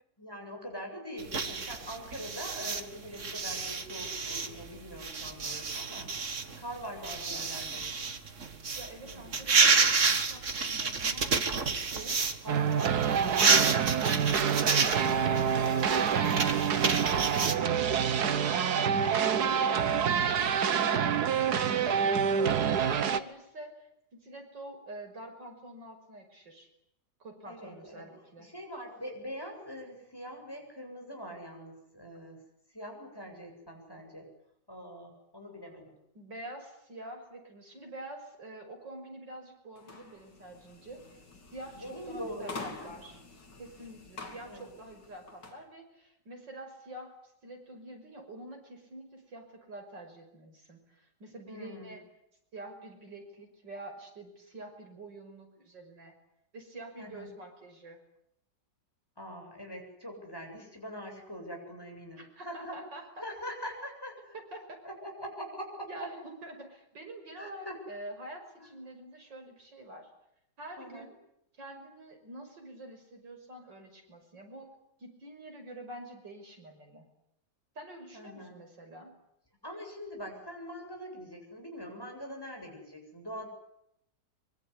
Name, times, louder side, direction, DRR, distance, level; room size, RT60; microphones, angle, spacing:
voice 1, 0.2-6.1 6.6-7.9 9.0-9.4 27.4-32.4 32.7-34.3 34.7-36.0 41.7-43.0 44.4-44.7 51.5-51.9 57.0-57.3 59.2-62.8 63.2-64.3 64.8-66.1 67.3-67.8 68.6-68.7 70.8-71.1 78.1-78.6 79.6-83.5, equal, 10° left, 2 dB, 8.0 m, -43 dB
sound 1, 1.2-12.4 12.7-17.5, right 4 dB, 45° right, 2.0 m, -29 dB
voice 2, 8.8-15.2 15.6-26.7 27.2-28.5 36.1-41.2 41.5-43.2 43.6-47.1 47.4-52.0 52.5-56.2 56.5-58.0 62.1-63.2 64.3-64.8 65.9-70.1 70.6-71.2 71.6-74.7 75.0-77.1 77.7-79.2, right 1 dB, 90° right, 4 dB, 6.6 m, -47 dB
sound 2, 12.5-23.2, right 7 dB, 65° right, 1.7 m, -27 dB
sound 3, 39.8-45.6, left 3 dB, 75° left, 4.1 m, -47 dB
24.0 x 24.0 x 9.9 m, 0.78 s
omnidirectional pair, 1.9 m